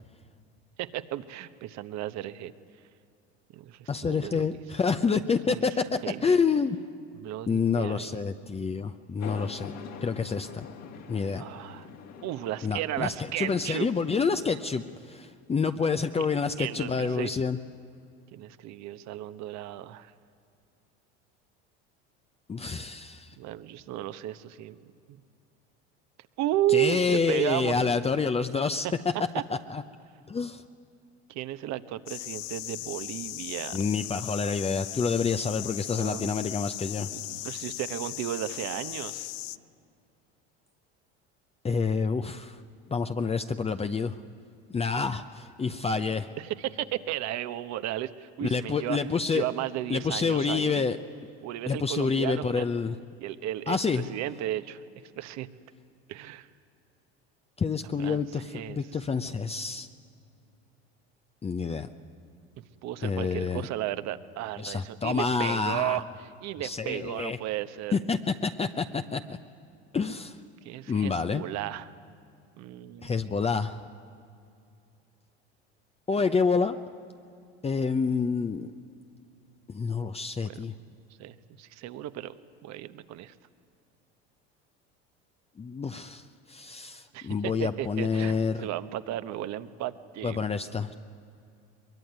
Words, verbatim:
Pensando en hacer eje. Hacer eje. No lo sé, tío. No lo sé. Creo que es esta. Ni idea. Uf, las no, que eran las ketchup. ketchup. ¿En serio? ¿Volvieron las ketchup? No puede ser que volvieran las ketchup a la evolución. ¿Quién escribió el Salón Dorado? Bueno, yo esto no lo sé, esto sí. Uh, sí, aleatorio los dos. ¿Quién es el actual presidente de Bolivia? Ni pajolera idea. Tú lo deberías saber porque estás en Latinoamérica más que yo. Pero si estoy acá contigo desde hace años. Eh, uf. Vamos a poner este por el apellido. Nah. Y fallé. Era Evo Morales. Uy, le, pu lleva, le puse, le puse Uribe. Uribe le puse Uribe por el... el, el ah, sí. Expresidente, de hecho. Expresidente. ¿Qué descubrió Víctor, Víctor Francés? Ni idea. Pudo ser eh, cualquier cosa, la verdad. Ah, no, eso. ¡Toma! Y le pegó. Y le sí. pegó, no puede ser. ¿Qué es vale. Hezbollah? Mm. Hezbollah. Oye, qué bola. Eh, no lo sé, bueno, tío. No sé, no estoy seguro, pero voy a irme con esto. Uf. Voy a poner... Se va a empatar, me huele a empate. Voy a poner esta.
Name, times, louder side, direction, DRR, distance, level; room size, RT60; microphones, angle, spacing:
voice 1, 0.8-2.5 3.5-4.6 5.0-5.1 5.5-5.6 6.0-6.2 7.1-8.2 11.4-11.9 12.2-13.9 16.6-17.4 18.3-20.1 23.4-24.8 25.1-25.2 26.4-27.7 29.3-29.4 31.3-33.8 35.9-36.3 37.1-39.3 46.4-49.0 49.3-50.8 51.4-52.6 53.2-54.8 55.2-55.5 56.1-56.5 58.0-58.8 62.6-67.9 70.6-71.9 72.6-73.2 80.4-80.7 81.2-82.4 82.6-83.3 87.1-90.4, right 13 dB, 55° right, 12 dB, 1.2 m, -34 dB
voice 2, 3.9-6.8 7.5-9.7 10.0-10.7 11.1-11.4 12.6-17.6 22.5-23.3 26.7-28.9 29.5-29.8 30.3-30.6 33.7-37.1 41.6-42.6 42.9-44.2 44.7-46.3 48.4-49.5 49.9-51.0 51.7-53.0 53.7-54.1 57.6-59.9 61.4-61.9 63.0-63.7 64.6-66.0 66.6-67.4 67.9-69.4 69.9-70.4 70.9-71.4 73.0-73.8 76.1-76.8 77.6-78.7 79.7-80.7 85.6-86.2 86.5-88.7 90.2-90.9, left 5 dB, 20° left, 8 dB, 0.8 m, -28 dB
sound 1, 9.2-14.7, left 7 dB, 55° left, 2.3 m, -45 dB
sound 2, 32.1-39.6, left 18 dB, 75° left, 0.7 m, -38 dB
23.0 x 21.5 x 9.5 m, 2.4 s
hypercardioid pair, 90°, 32 cm